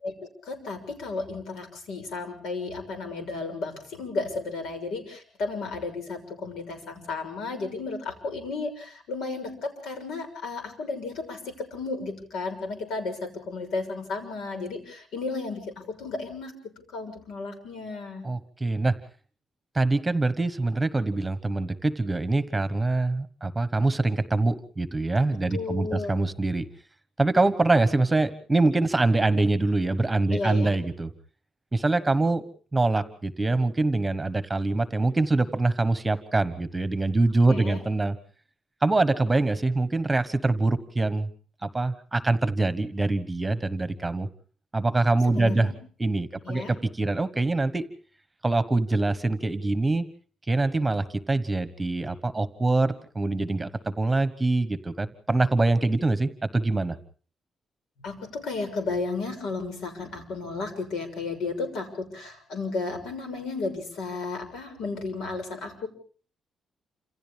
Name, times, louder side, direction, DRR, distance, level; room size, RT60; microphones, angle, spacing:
voice 1, 0.0-16.5 16.9-18.2 25.3-26.2 30.3-30.7 37.5-37.8 45.3-45.7 46.4-46.7 58.0-65.9, left 3 dB, 90° left, 7 dB, 6.4 m, -33 dB
voice 2, 18.2-19.0 19.7-26.7 27.2-31.1 31.7-32.4 32.7-38.1 38.8-41.3 41.6-44.3 44.7-45.7 46.0-47.8 48.4-50.0 50.5-53.7 54.0-57.0, right 2 dB, 10° right, 13 dB, 1.2 m, -24 dB
28.5 x 27.5 x 3.4 m, 0.43 s
cardioid pair, 170°, 0 cm